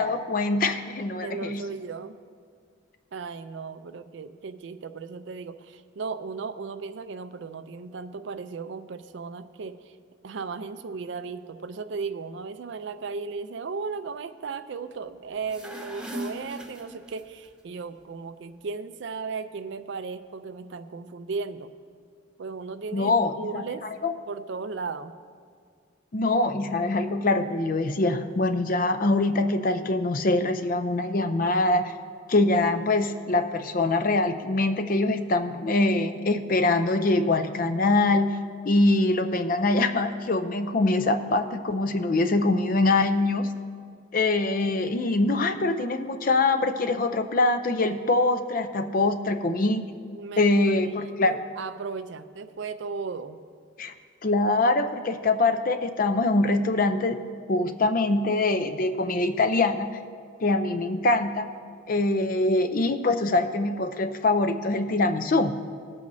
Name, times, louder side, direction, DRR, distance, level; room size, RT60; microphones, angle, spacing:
voice 1, 0.0-1.6 22.9-23.6 24.0-24.2 26.1-31.9 32.3-38.4 38.6-43.5 44.1-49.9 50.4-51.4 53.8-53.9 54.2-57.2 57.5-59.9 60.4-61.5 61.9-65.6, left 2 dB, 40° left, 9 dB, 0.5 m, -24 dB
voice 2, 1.2-2.2 3.1-10.0 10.2-21.7 22.4-23.9 24.3-25.2 50.1-53.4, right 4 dB, 60° right, 11 dB, 0.4 m, -36 dB
sound 1, 15.3-17.5, right 1 dB, 5° right, 0.6 m, -39 dB
18.5 x 8.3 x 2.7 m, 2.1 s
head